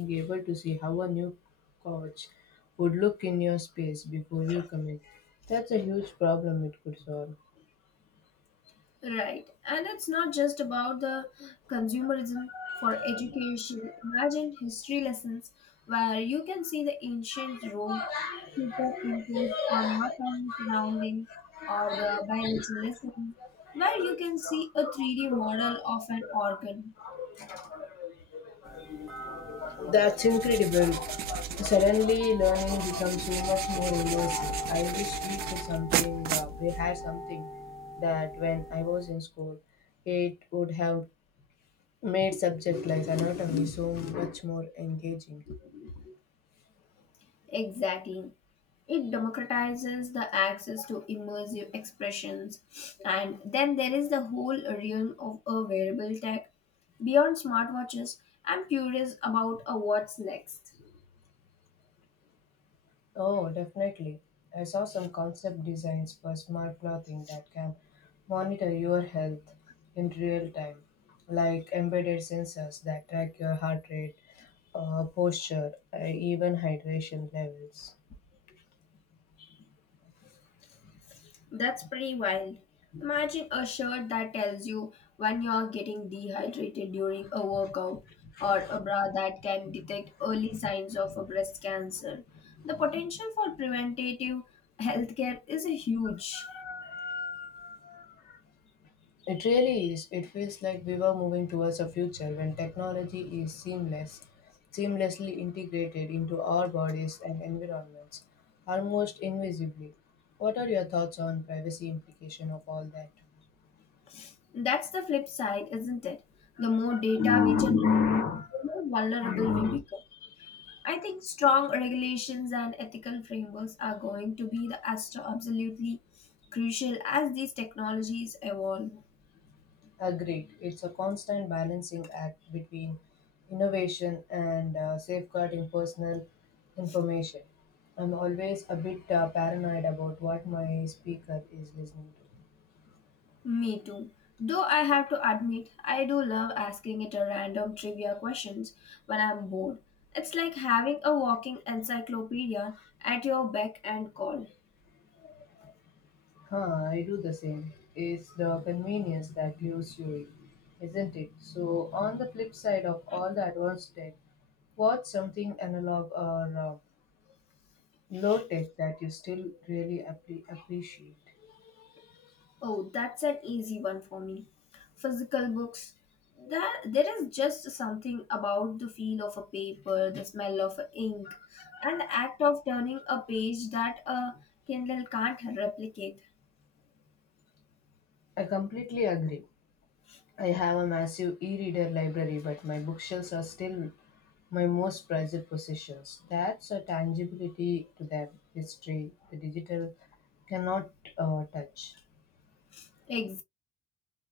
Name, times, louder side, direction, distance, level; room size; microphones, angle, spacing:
voice 1, 0.0-1.3 1.8-2.3 2.8-5.2 5.5-7.3 12.5-14.1 17.3-22.8 23.4-24.2 24.4-25.0 25.3-25.8 26.3-26.6 27.0-37.5 38.0-39.6 40.1-41.1 42.0-46.1 63.2-64.2 64.5-67.7 68.3-69.4 70.0-70.8 71.3-74.1 74.7-77.9 79.4-79.5 82.9-83.1 88.4-88.5 90.6-90.7 96.3-98.3 99.3-104.2 104.7-108.2 108.7-109.9 110.4-113.1 116.6-118.6 119.2-119.8 120.4-120.8 124.7-124.8 130.0-133.0 133.5-136.2 136.8-137.4 138.0-142.4 155.2-155.4 156.5-160.5 160.8-164.1 164.8-166.8 168.1-171.1 171.8-171.9 181.2-181.4 181.6-182.0 188.4-189.4 190.4-193.9 194.5-198.3 198.5-199.9 200.5-200.9 201.2-201.9, left 7 dB, 65° left, 0.8 m, -32 dB
voice 2, 9.0-12.5 12.8-18.0 18.6-21.3 21.7-23.3 23.7-26.9 47.5-48.3 48.9-56.5 57.0-58.2 58.4-60.4 67.3-67.4 81.1-82.6 83.0-88.0 88.4-94.5 94.8-96.5 114.1-116.2 116.6-117.8 118.5-119.8 120.8-126.3 126.5-129.0 136.9-137.0 143.4-144.1 144.4-149.8 150.1-154.5 168.1-168.4 172.6-174.4 174.7-175.9 176.4-184.4 184.7-186.2 190.1-190.2 202.7-203.4, left 6 dB, 35° left, 0.5 m, -31 dB
sound 1, 28.6-39.1, left 1 dB, ahead, 0.7 m, -40 dB
sound 2, 30.2-37.2, right 8 dB, 65° right, 0.5 m, -35 dB
3.6 x 2.0 x 2.2 m
cardioid pair, 110°, 17 cm